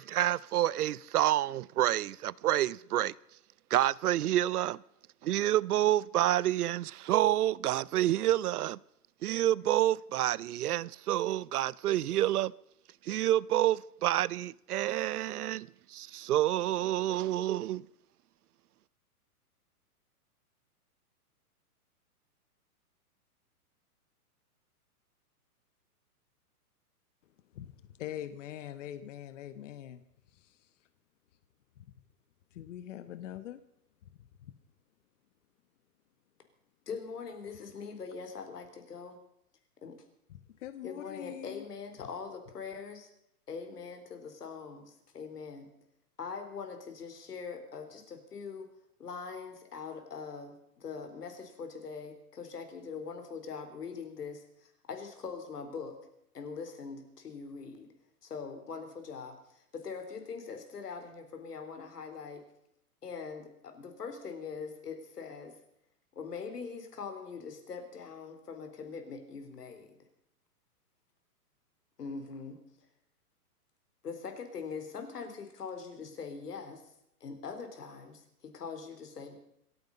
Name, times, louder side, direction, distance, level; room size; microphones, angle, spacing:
voice 1, 0.0-3.1 3.7-4.8 5.2-8.8 9.2-12.5 13.0-17.9, right 13 dB, 75° right, 0.7 m, -28 dB
voice 2, 27.5-30.0 30.3-30.7 31.8-31.9 32.5-33.6 34.0-34.5 40.3-41.6, left 11 dB, 50° left, 1.2 m, -44 dB
voice 3, 36.9-39.2 39.8-40.0 40.8-43.1 43.5-45.7 46.2-48.7 49.0-56.0 56.3-57.9 58.2-62.5 63.0-65.6 66.1-70.0 72.0-72.6 74.0-76.8 77.2-79.3, left 5 dB, 85° left, 4.1 m, -42 dB
27.0 x 9.5 x 5.5 m
hypercardioid pair, 145°, 46 cm